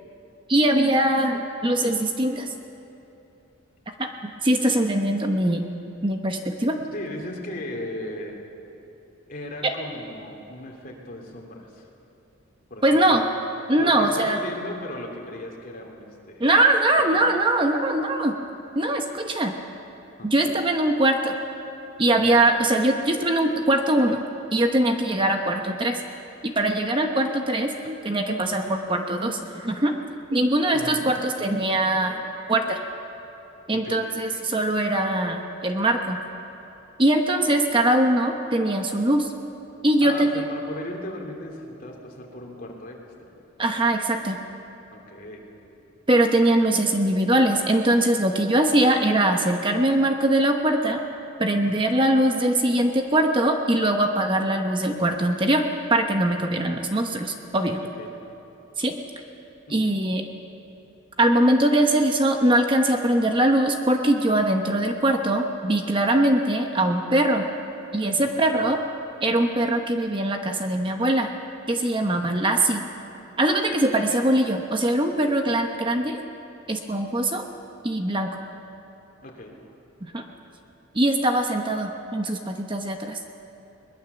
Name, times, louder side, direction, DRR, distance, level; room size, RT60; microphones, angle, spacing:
voice 1, 0.5-2.6 4.0-5.7 6.0-6.7 12.8-13.2 13.7-14.4 16.4-18.3 18.7-19.5 20.2-21.4 22.0-24.2 24.5-26.0 26.4-30.0 30.3-32.2 32.5-32.8 33.7-36.2 37.0-39.3 39.8-40.4 43.6-44.4 46.1-51.0 51.4-55.6 55.9-57.8 58.8-59.0 59.7-60.3 61.2-67.5 67.9-68.8 69.2-71.3 71.7-72.8 73.4-76.2 76.7-77.5 77.8-78.3 80.0-80.2 80.9-83.2, right 1 dB, 25° right, 4 dB, 1.0 m, -22 dB
voice 2, 6.9-8.4 9.3-11.9 12.7-13.2 13.8-16.1 16.3-16.5 17.1-17.2 20.2-20.3 22.2-22.4 30.7-31.1 33.7-34.0 40.0-43.3 44.9-45.5 58.0-58.1 59.7-59.9 68.2-68.3 79.2-79.5, left 1 dB, 45° left, 0 dB, 3.1 m, -37 dB
22.0 x 20.0 x 7.0 m, 2.9 s
head